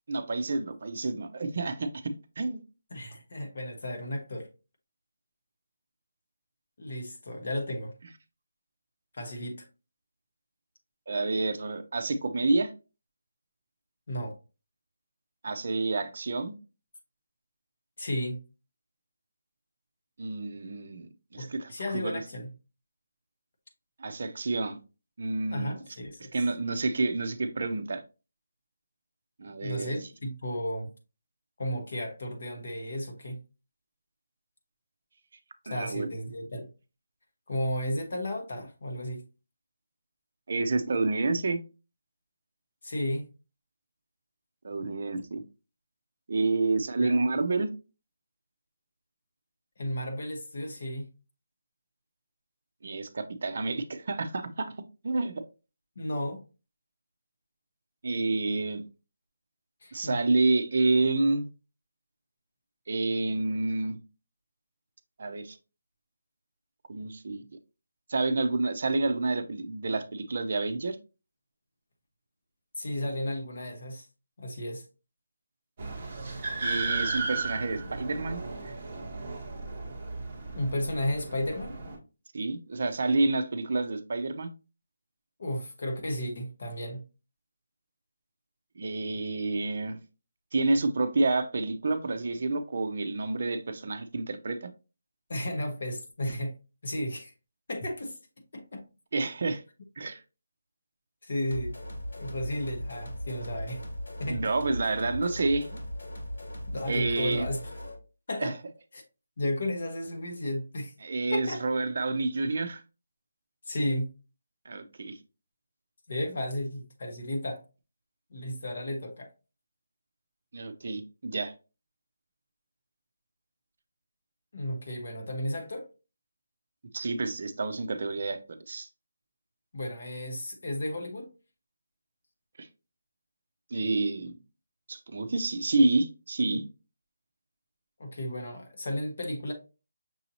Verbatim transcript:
No, países no, países no. Bueno, a ver, un actor. Listo, ya lo tengo. Facilito. A ver, ¿hace comedia? No. ¿Hace acción? Sí. Mm, es que Sí hace tampoco buena conozco. acción. Hace acción. Mm, Ajá, sí, sí es que no, es. no sé qué, no sé qué preguntar. A No ver, sé, tipo, como qué actor de dónde es o qué. O sea, ah, si es bueno, de tal, como es de tal lado, ta, o algo así. es estadounidense. Sí, Estadounidense. Eh, sale en Marvel. en Marvel Studios sí. Y es Capitán América. No, Eh, sale en, en, a ver, ¿cómo se llama? ¿Saben alguna, salen alguna de, la peli- de las películas de Avengers? sí salen alguna de esas. Así es. Eh, es un personaje de Spider-Man, ¿Un personaje de Spider-Man? ¿sí? O sea, sale en las películas de Spider-Man. Uf, creo que sí, también. Eh, tiene su propia película, por así decirlo, con el nombre del personaje que interpreta. No, pues, sí. Sí, sí, imposible, ya, si no sabe. No, pues la verdad no sé. Dale, ¿cómo lo Eh, vas? Ya con esas es suficiente. es Robert Downey junior Sí, Ok. sí, fácil, facilita. Listo, ahora le toca. Ok, ya. Ok, bueno, ¿también es actor? Sí, pues estamos en categoría de actores. Bueno, ¿es, es de Hollywood? Eh, supongo que sí, sí, sí. Ok, bueno, ¿sale en película?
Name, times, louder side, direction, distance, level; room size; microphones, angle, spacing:
voice 1, 0.1-2.6 11.1-12.7 15.4-16.5 20.2-22.2 24.0-24.8 25.2-25.7 26.3-28.0 29.4-30.0 35.7-36.1 40.5-41.6 44.6-45.4 46.3-47.7 52.8-54.7 55.0-55.4 58.0-58.8 59.9-61.4 62.9-64.0 65.2-65.6 66.9-67.4 68.1-71.0 76.6-78.7 82.3-84.5 88.8-90.0 90.5-94.7 99.1-99.6 100.0-100.2 104.3-105.8 106.9-107.5 108.4-108.5 111.0-112.8 114.7-115.2 120.5-121.5 126.9-128.9 132.6-132.7 133.7-134.4 134.9-136.6, right 3 dB, 40° right, 0.6 m, -29 dB
voice 2, 2.9-4.5 6.8-7.9 9.1-9.7 14.1-14.4 18.0-18.4 21.4-22.5 25.5-26.3 29.6-30.9 31.6-33.4 35.6-36.7 37.5-39.2 42.8-43.3 47.0-47.1 49.8-51.1 56.0-56.4 59.8-60.2 72.8-74.1 74.4-74.9 80.5-81.8 85.4-87.0 95.3-96.5 96.8-97.3 97.7-98.2 98.5-98.8 101.2-101.8 102.2-103.8 104.2-104.4 106.7-107.6 108.3-108.6 108.9-109.0 109.4-110.9 111.3-111.6 113.7-114.1 116.1-117.6 118.3-119.3 124.5-125.9 129.7-131.3 138.0-139.5, left 1 dB, 45° left, 1.1 m, -33 dB
sound 1, 75.8-82.0, right 3 dB, 20° right, 1.2 m, -35 dB
sound 2, 101.5-108.0, equal, 75° left, 1.8 m, -38 dB
6.1 x 2.7 x 2.8 m
hypercardioid pair, 175°, 0 cm